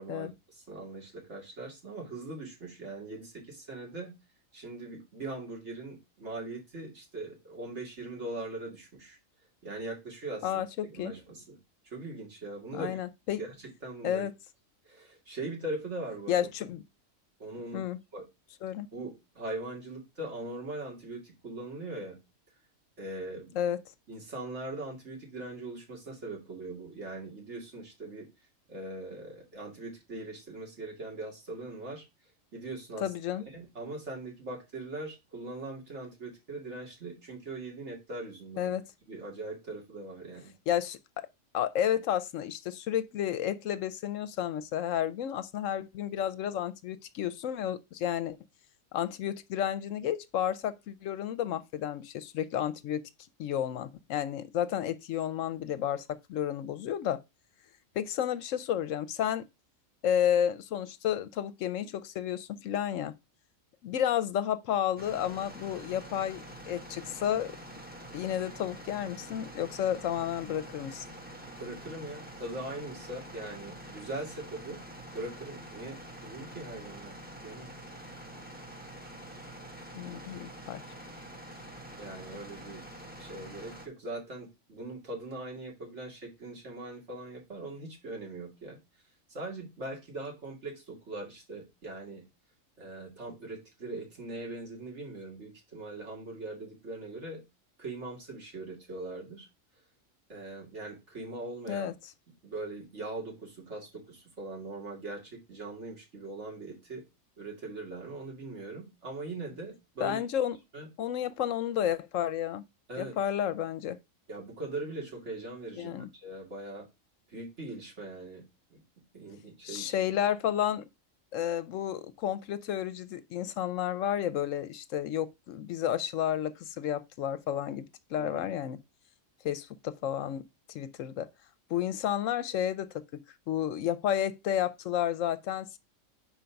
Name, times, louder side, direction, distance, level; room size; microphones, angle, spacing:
voice 1, 0.0-4.1 4.5-9.2 9.6-10.5 10.9-11.6 11.8-13.0 13.4-14.3 14.8-16.5 17.4-17.8 18.1-18.2 18.9-22.2 23.0-23.5 24.1-28.3 28.7-32.0 32.5-33.1 33.5-38.8 39.1-40.5 71.4-77.2 77.4-77.7 82.0-82.8 83.2-88.8 89.3-92.2 92.8-97.4 97.8-99.5 100.3-101.9 102.4-107.0 107.4-110.2 110.7-110.9 112.9-113.2 114.3-116.9 117.3-118.8 119.1-120.1 128.2-128.5, right 2 dB, 60° right, 2.7 m, -41 dB
voice 2, 10.4-11.1 12.7-13.4 14.0-14.3 16.3-16.8 17.7-18.0 18.6-18.9 23.5-23.8 33.0-33.4 38.6-38.8 40.7-41.3 41.5-48.4 48.9-53.0 53.4-57.2 58.0-59.5 60.0-63.1 63.8-67.5 68.1-71.1 79.9-80.8 101.7-101.9 110.0-110.6 111.0-112.6 113.0-114.0 115.8-116.1 119.6-120.8 121.3-128.8 129.4-130.5 130.7-131.3 131.7-132.9 133.5-135.8, left 10 dB, 75° left, 0.9 m, -31 dB
sound 1, 65.0-83.9, right 1 dB, 5° right, 1.3 m, -46 dB
5.2 x 4.5 x 5.7 m
omnidirectional pair, 1.4 m